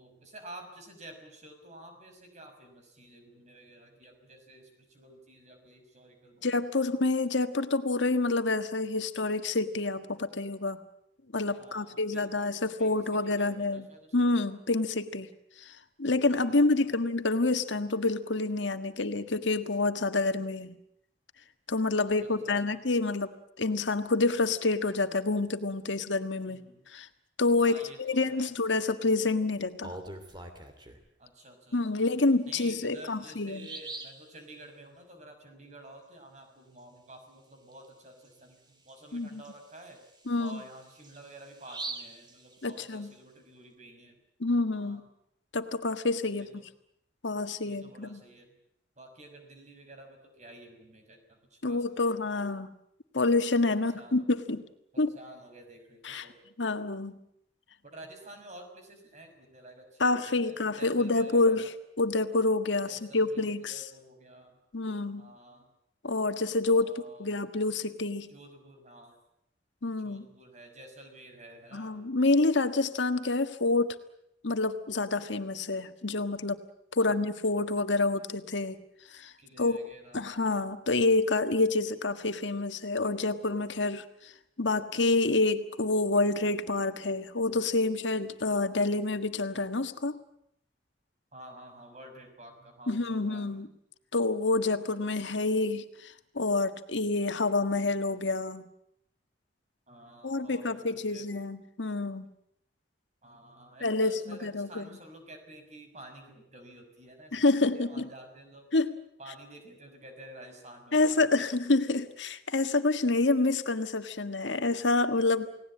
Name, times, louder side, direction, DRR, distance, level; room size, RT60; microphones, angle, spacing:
voice 1, 0.0-6.5 11.6-12.3 12.8-14.1 16.5-17.0 22.2-22.8 26.4-26.8 27.6-28.5 31.2-32.1 32.4-40.0 40.4-44.2 44.7-45.0 46.3-46.6 47.6-48.5 49.0-51.8 52.0-52.4 53.8-54.2 54.9-56.4 57.9-61.7 62.9-64.6 65.2-65.7 66.6-67.3 68.3-69.2 70.0-72.0 77.0-77.2 79.4-80.3 91.3-93.5 99.9-101.3 103.2-108.7 109.2-111.3, right 1 dB, 40° right, 5 dB, 5.9 m, -51 dB
voice 2, 6.4-10.8 11.3-13.9 14.1-15.3 15.6-15.7 16.0-20.8 21.7-23.3 23.6-26.6 26.9-27.1 27.4-30.0 31.7-33.7 39.1-39.4 40.3-40.6 42.6-43.1 44.4-45.0 45.5-46.5 47.2-48.2 51.6-52.7 53.1-54.6 55.0-55.1 56.0-56.3 56.6-57.1 60.0-61.7 62.0-63.8 64.7-65.3 66.0-68.3 69.8-70.2 71.7-73.9 74.4-76.6 76.9-78.8 79.1-79.8 80.1-84.3 84.6-90.2 92.9-93.7 94.1-98.7 100.2-102.3 103.8-104.9 107.3-108.1 108.7-108.9 110.9-115.5, left 3 dB, 85° left, 9 dB, 1.6 m, -28 dB
Bird vocalization bird call bird song, 29.6-31.1 32.5-32.6 33.1-33.2 33.5-34.2 37.7-37.9 38.2-38.3 38.9-43.1, right 2 dB, 25° right, 3.1 m, -44 dB
29.5 x 18.5 x 8.7 m, 0.77 s
head